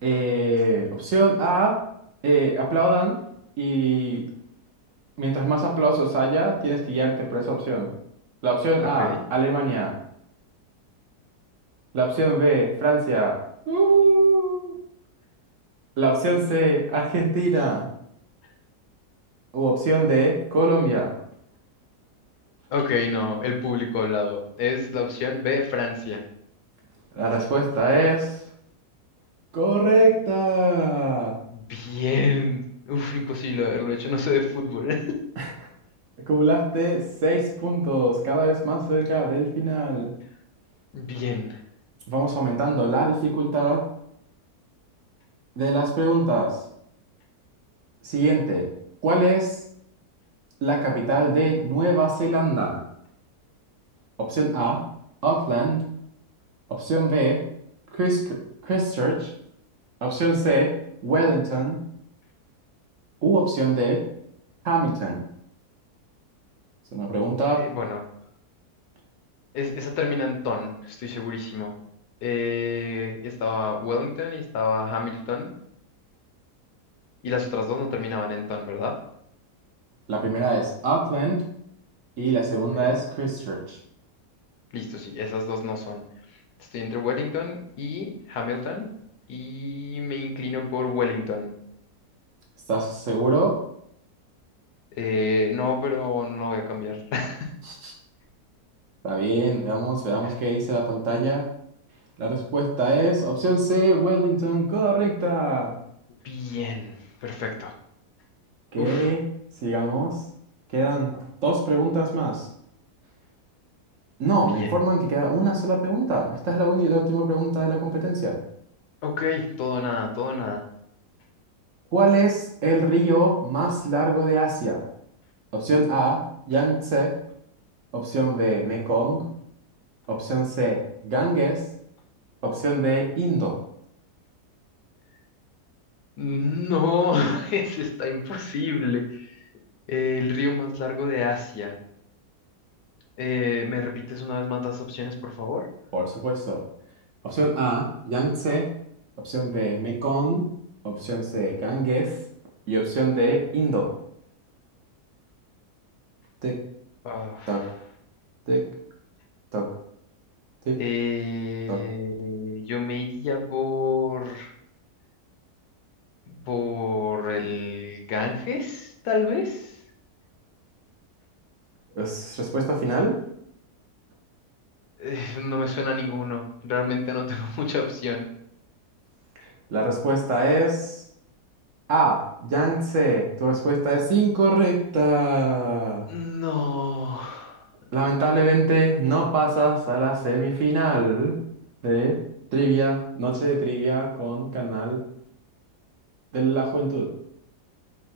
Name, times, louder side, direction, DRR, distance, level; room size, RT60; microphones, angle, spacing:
voice 1, 0.0-1.8 2.2-3.1 3.6-4.2 5.2-7.9 8.4-9.9 11.9-13.4 13.7-14.7 16.0-17.8 19.5-21.1 27.1-28.4 29.5-31.3 35.4-35.5 36.3-40.1 42.1-43.8 45.6-46.6 48.0-48.7 49.0-49.6 50.6-52.8 54.2-54.8 55.2-55.8 56.7-57.4 57.9-58.4 58.6-59.3 60.0-60.7 61.0-61.8 63.2-64.0 64.6-65.2 66.9-67.6 80.1-81.4 82.2-83.8 92.7-93.6 97.7-97.9 99.0-101.4 102.2-105.7 108.7-109.2 109.6-110.2 110.7-112.5 114.2-118.4 121.9-124.8 125.5-126.2 126.5-127.1 127.9-129.2 130.1-131.6 132.4-133.5 145.9-146.6 147.2-148.7 149.2-150.5 150.8-152.1 152.7-153.9 156.4-156.5 157.5-157.6 158.5-158.6 159.5-159.7 160.7-160.8 161.7-161.8 172.0-173.1 179.7-181.0 181.9-186.1 187.9-191.4 191.8-192.2 192.5-195.0 196.3-197.1, right 2 dB, 60° right, -1 dB, 0.9 m, -23 dB
voice 2, 22.7-26.2 31.5-35.2 40.9-41.6 67.5-68.0 69.5-71.7 72.2-75.5 77.2-79.0 82.7-82.9 84.7-86.0 86.7-88.9 89.3-91.5 95.0-97.5 100.2-100.3 106.2-106.9 107.2-107.7 108.8-109.1 114.6-114.8 119.0-120.6 136.2-139.3 139.9-141.7 143.2-145.7 157.0-157.7 160.8-164.5 166.3-169.7 175.0-178.3 186.1-187.6, left 4 dB, 75° left, 3 dB, 1.2 m, -28 dB
4.3 x 2.2 x 4.1 m, 0.71 s
omnidirectional pair, 1.8 m